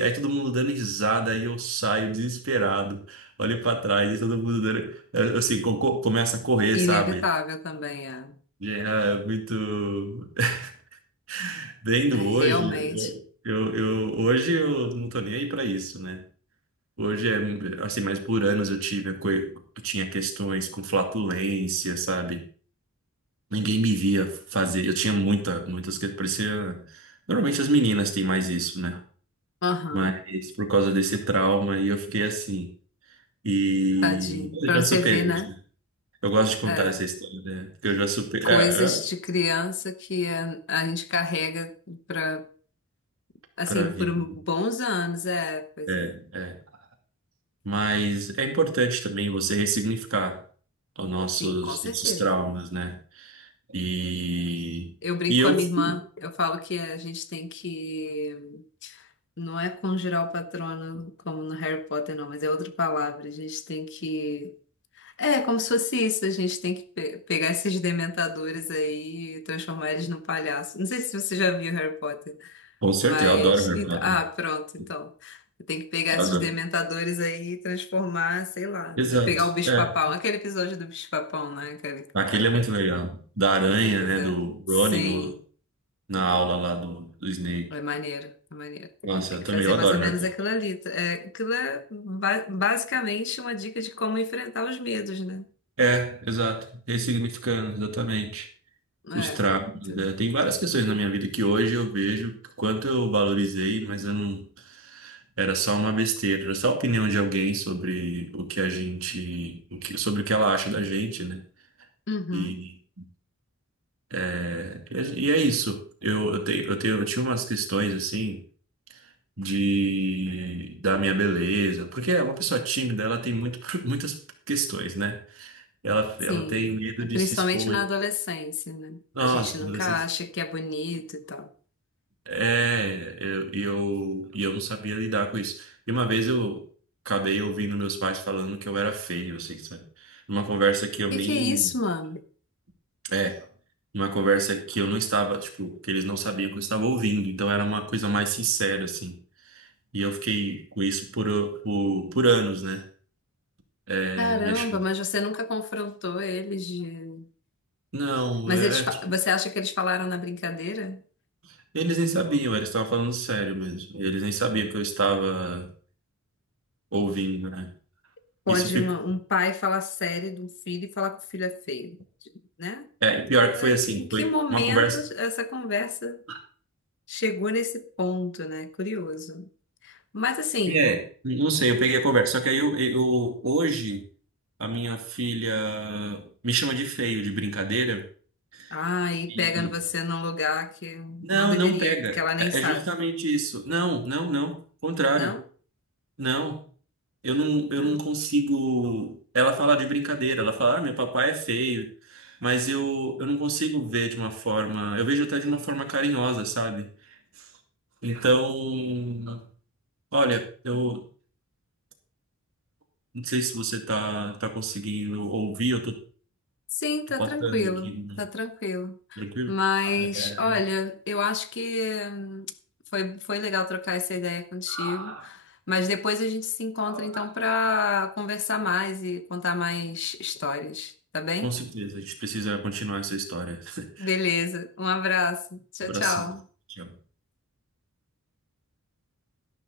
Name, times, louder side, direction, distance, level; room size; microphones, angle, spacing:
voice 1, 0.0-7.2 8.6-10.7 11.3-16.2 17.0-19.5 19.8-22.4 23.5-27.0 27.3-29.0 29.9-32.7 33.4-35.4 36.2-39.0 43.7-44.1 45.9-46.6 47.6-50.4 51.0-54.9 55.3-55.9 72.8-74.2 74.8-74.9 76.2-76.5 79.0-79.9 82.1-85.3 86.1-87.7 89.0-90.2 95.8-98.5 99.1-111.4 112.3-112.7 114.1-118.4 119.4-124.2 124.5-127.8 129.1-130.0 132.3-136.6 137.1-141.7 143.0-143.5 143.9-149.2 149.6-149.7 149.9-152.8 153.9-154.7 157.9-158.9 161.7-165.7 166.9-167.7 168.5-168.9 173.0-175.0 176.3-176.4 180.7-181.0 181.2-184.0 184.6-188.0 188.5-188.8 189.3-189.7 191.2-195.4 196.2-196.6 197.2-206.9 208.0-209.4 210.1-211.0 213.1-216.0 217.2-218.0 219.2-219.5 219.8-220.6 224.7-225.2 226.9-227.2 231.4-234.1 235.8-236.3 236.8-236.9, right 2 dB, 65° right, 2.4 m, -26 dB
voice 2, 6.7-8.3 12.1-13.1 29.6-30.1 34.0-35.5 36.7-37.0 38.4-42.5 43.6-46.1 51.4-52.3 55.0-59.0 59.4-64.5 65.0-72.7 73.0-75.4 75.7-82.1 82.3-82.8 84.0-84.4 84.9-85.4 87.7-88.9 89.3-95.4 99.0-99.4 99.9-100.1 112.1-112.6 126.3-126.7 127.0-131.5 141.1-142.2 154.2-157.3 158.5-161.0 168.5-172.0 172.6-172.9 173.6-176.2 177.1-179.5 179.8-181.0 188.7-192.9 195.1-195.4 197.8-198.0 216.7-222.5 222.9-231.5 234.0-236.4, left 4 dB, 55° left, 1.1 m, -28 dB
12.5 x 11.5 x 4.0 m
head